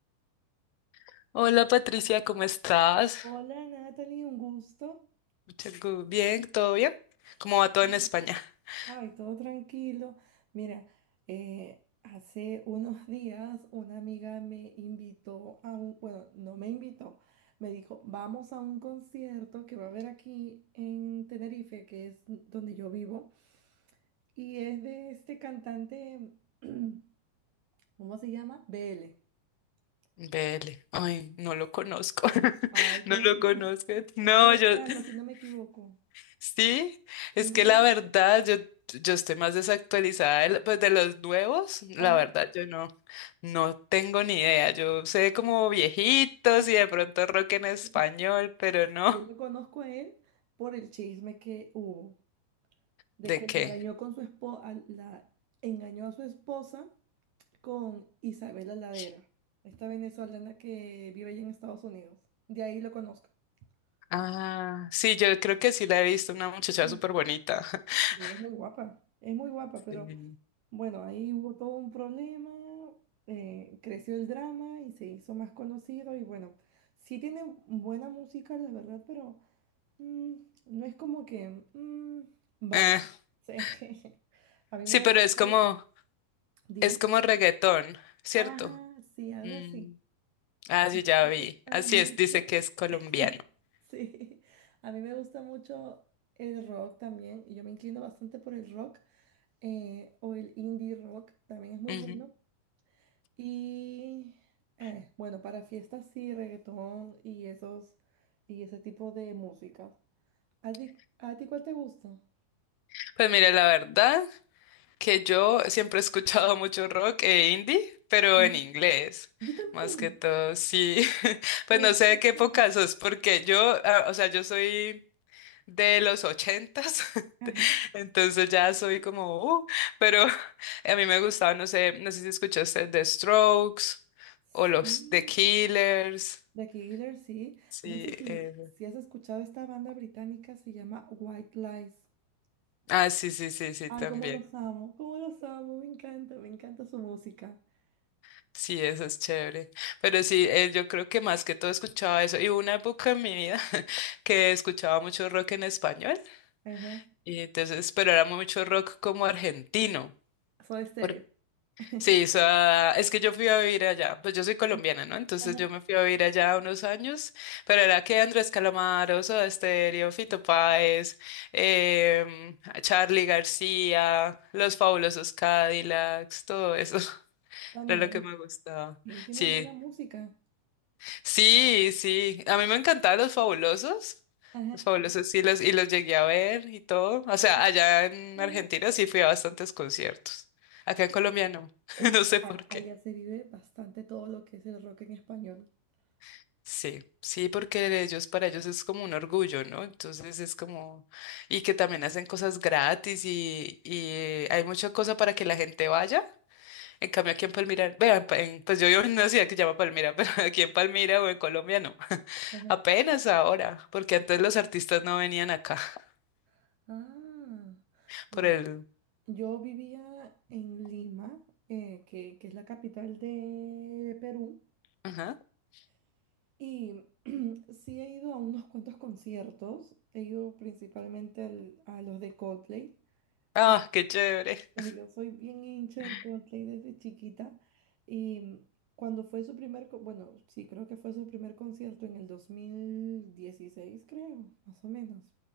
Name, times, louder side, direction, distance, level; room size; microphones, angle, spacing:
voice 1, 1.3-3.3 5.6-6.9 7.3-8.9 30.2-35.0 36.4-38.6 38.9-49.2 53.3-53.7 59.0-59.1 64.1-68.4 70.1-70.3 82.7-83.0 83.6-83.7 84.9-85.8 86.8-88.7 89.4-89.9 90.7-93.3 101.9-102.2 112.9-114.3 115.0-119.3 119.8-119.9 120.2-125.0 125.3-127.2 127.6-136.4 137.8-138.7 142.9-144.4 148.6-156.4 156.8-157.0 157.3-160.1 162.0-177.2 177.5-179.7 181.0-184.1 184.9-190.4 190.7-192.4 196.2-196.4 196.7-206.2 206.6-216.0 218.1-218.8 225.0-225.4 233.6-234.6 236.0-236.2, left 15 dB, 90° left, 2.2 m, -26 dB
voice 2, 3.2-5.1 7.8-8.1 8.9-11.0 11.3-11.8 12.0-23.7 24.4-26.3 26.6-27.0 28.0-29.1 32.7-33.6 34.4-36.0 37.4-37.8 42.0-42.3 46.6-46.7 47.8-48.1 49.1-50.2 50.6-52.1 53.2-55.3 55.6-56.9 57.6-59.3 59.6-62.2 62.5-63.2 66.8-67.0 68.2-70.1 70.7-73.0 73.3-79.4 80.0-82.3 82.6-82.9 83.5-85.1 85.4-85.6 86.7-87.0 88.4-89.9 90.9-92.4 92.9-93.4 93.9-96.0 96.4-99.3 99.6-102.3 103.0-103.1 103.4-104.4 104.8-107.9 108.5-109.9 110.6-112.2 118.4-118.6 119.4-120.2 121.7-122.4 127.4-127.7 134.8-135.3 136.5-138.5 138.8-142.0 143.9-147.6 156.6-157.1 160.6-161.2 161.8-162.1 164.7-164.8 165.4-165.7 177.7-178.2 179.0-180.3 184.5-184.9 188.4-188.6 192.0-195.7 212.5-212.8 216.9-218.5 219.3-224.6 226.6-232.9 233.7-233.8 234.8-237.6 238.1-238.7 239.0-245.3, right 11 dB, 80° right, 1.7 m, -40 dB
9.0 x 8.1 x 3.0 m
omnidirectional pair, 3.8 m